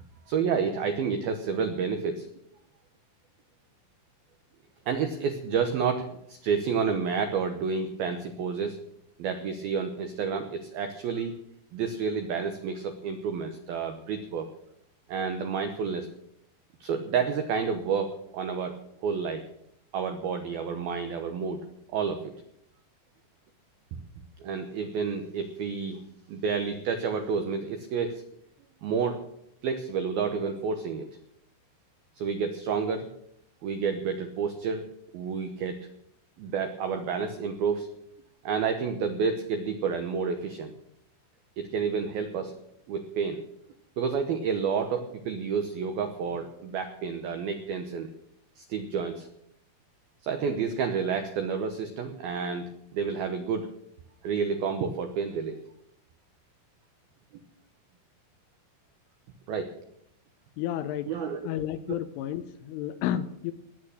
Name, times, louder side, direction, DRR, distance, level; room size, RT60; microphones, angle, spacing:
voice 1, 0.3-2.3 4.9-8.8 9.2-11.3 11.7-14.5 15.1-16.1 16.8-19.5 19.9-22.3 24.4-26.0 26.3-28.2 28.8-29.3 29.6-31.1 32.2-33.1 33.6-34.9 35.1-35.8 36.4-37.9 38.4-40.7 41.6-42.6 42.9-43.4 44.0-48.1 48.6-49.3 50.2-53.7 54.2-55.6 59.5-59.7 61.1-61.4, right 6 dB, 85° right, 7 dB, 2.1 m, -30 dB
voice 2, 60.6-61.1 61.4-63.5, left 11 dB, 80° left, 12 dB, 3.3 m, -31 dB
20.0 x 8.6 x 6.5 m, 0.75 s
omnidirectional pair, 5.9 m